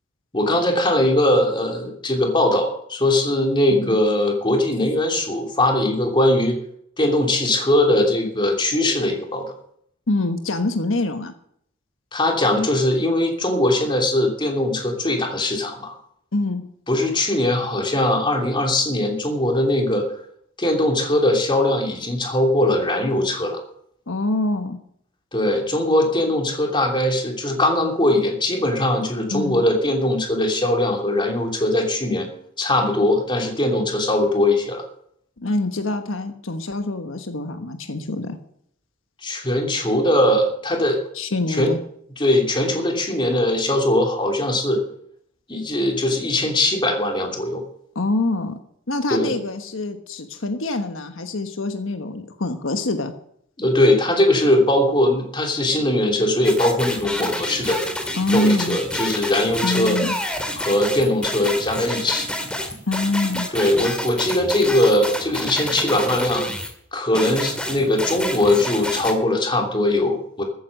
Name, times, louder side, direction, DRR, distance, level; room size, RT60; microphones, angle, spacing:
voice 1, 0.3-6.6 7.0-9.5 12.1-15.9 16.9-20.1 20.6-23.6 25.3-32.3 32.6-34.8 39.2-41.0 41.6-41.7 42.2-44.8 45.5-47.6 49.1-49.3 53.6-57.8 58.3-60.0 60.6-62.4 63.5-66.4 66.9-70.4, left 1 dB, 25° left, 2 dB, 2.9 m, -20 dB
voice 2, 10.1-11.3 16.3-16.6 24.1-24.8 29.3-29.7 35.4-38.4 41.1-41.8 47.9-48.6 48.9-53.1 58.2-58.8 59.6-60.2 62.9-63.5, left 2 dB, 80° left, 7 dB, 1.3 m, -25 dB
sound 1, 56.4-66.7 67.1-69.1, left 1 dB, 5° left, 2.0 m, -28 dB
14.5 x 9.4 x 6.6 m, 0.68 s
head